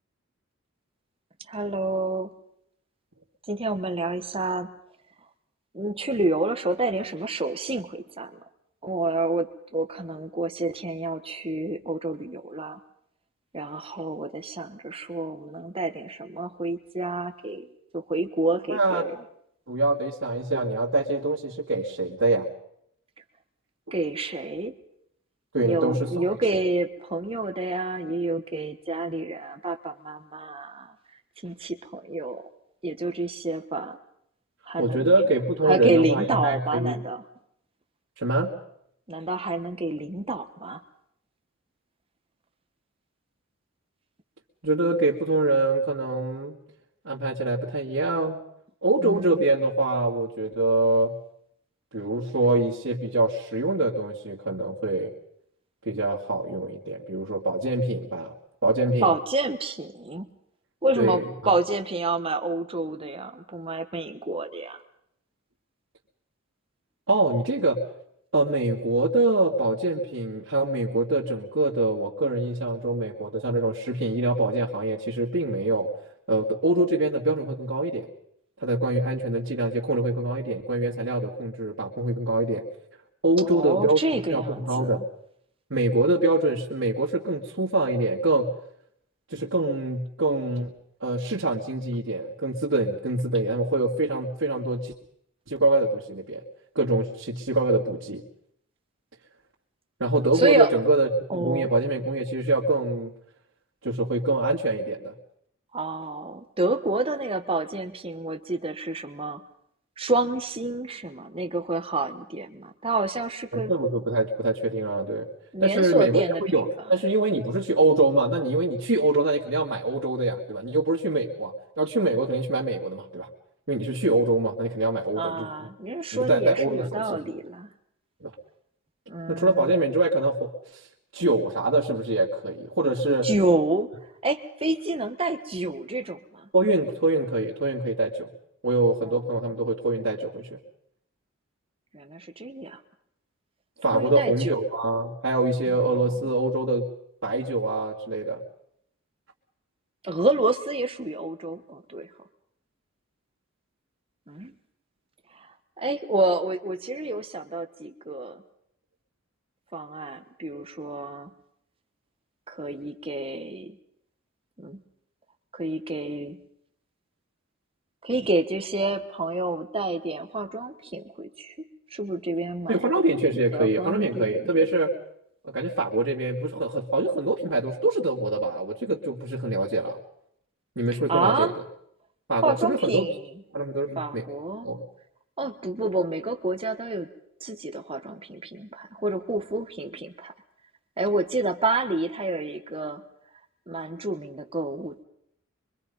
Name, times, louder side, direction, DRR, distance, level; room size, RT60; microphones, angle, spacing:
voice 1, 1.5-2.3 3.5-4.7 5.7-8.4 8.8-12.8 13.5-17.7 17.9-19.1 23.9-24.7 25.6-30.9 31.4-32.4 32.8-34.0 34.7-35.1 35.6-37.2 39.1-40.8 49.0-49.4 59.0-60.3 60.8-64.8 83.4-85.0 100.3-100.7 101.3-101.7 105.7-109.4 110.0-113.7 115.5-116.7 125.1-127.7 129.1-129.7 133.2-133.9 134.2-136.5 139.1-139.2 141.9-142.8 143.9-144.6 145.8-146.0 150.0-152.1 154.3-154.5 155.3-155.5 155.8-158.4 159.7-161.3 162.5-163.8 164.6-164.8 165.5-166.4 168.0-172.8 173.5-174.5 181.1-181.5 182.4-183.2 184.0-184.7 185.4-187.1 187.4-190.3 191.0-193.0 193.7-195.0, right 2 dB, 25° right, 8 dB, 1.3 m, -28 dB
voice 2, 18.7-19.0 19.7-22.5 25.5-26.3 26.5-26.6 34.8-37.0 38.2-38.5 44.6-46.6 47.0-48.4 48.8-51.2 51.9-55.1 55.9-58.3 58.6-59.1 61.0-61.2 67.1-67.8 68.3-75.9 76.3-78.1 78.6-82.6 83.2-84.0 84.3-85.0 85.7-88.5 89.3-90.7 91.0-94.9 95.5-96.4 96.8-98.2 100.0-103.1 103.8-105.1 113.5-115.3 115.6-116.2 116.5-123.3 123.7-125.7 126.1-127.2 128.2-128.3 129.3-130.8 131.1-133.3 136.5-138.3 138.6-140.6 143.8-146.9 147.2-148.4 172.7-174.9 175.4-180.0 180.8-181.5 182.3-183.1 183.5-184.2 184.6-184.8, right 2 dB, 75° right, -5 dB, 2.3 m, -24 dB
24.5 x 24.0 x 5.5 m, 0.73 s
head